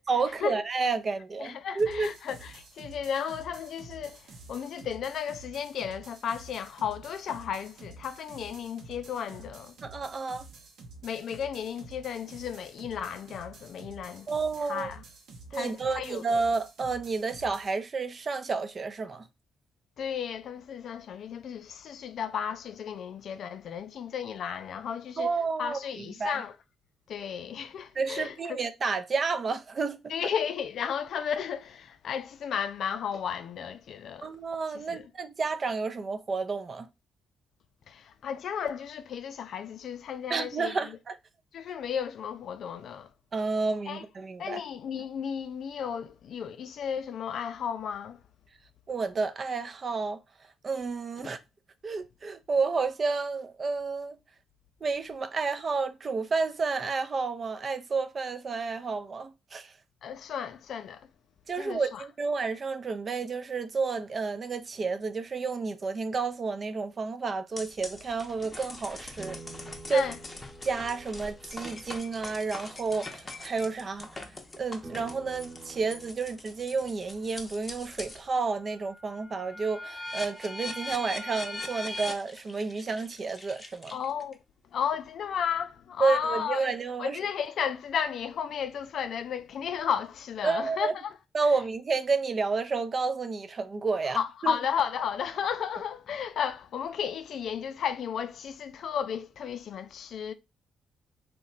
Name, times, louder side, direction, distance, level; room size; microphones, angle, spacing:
voice 1, 0.1-2.1 9.8-10.5 14.3-14.9 15.5-19.3 25.2-26.4 28.0-30.1 34.2-36.9 40.3-41.2 43.3-44.6 48.9-50.2 50.6-51.4 51.8-54.2 54.8-59.7 61.5-69.4 69.9-70.1 70.6-74.2 74.6-84.0 86.0-87.2 90.4-90.9 91.3-94.5, right 4 dB, 40° right, 0.5 m, -30 dB
voice 2, 1.4-9.7 11.0-14.3 14.7-15.0 15.5-16.2 20.0-25.3 25.6-26.5 27.1-28.6 30.1-34.3 34.7-35.0 37.9-41.0 41.5-43.1 43.9-44.0 44.4-48.2 51.2-51.3 60.0-61.1 61.6-62.0 69.9-70.2 83.9-84.4 84.7-86.7 87.0-91.1 94.1-100.3, left 8 dB, 65° left, 0.4 m, -34 dB
sound 1, 1.8-17.8, right 3 dB, 70° right, 0.7 m, -49 dB
sound 2, 67.6-78.3 78.7-84.3, left 2 dB, 25° left, 0.7 m, -42 dB
sound 3, 69.2-74.4 74.8-76.1, right 3 dB, 20° right, 1.1 m, -49 dB
2.9 x 2.2 x 3.9 m
cardioid pair, 90°, 0 cm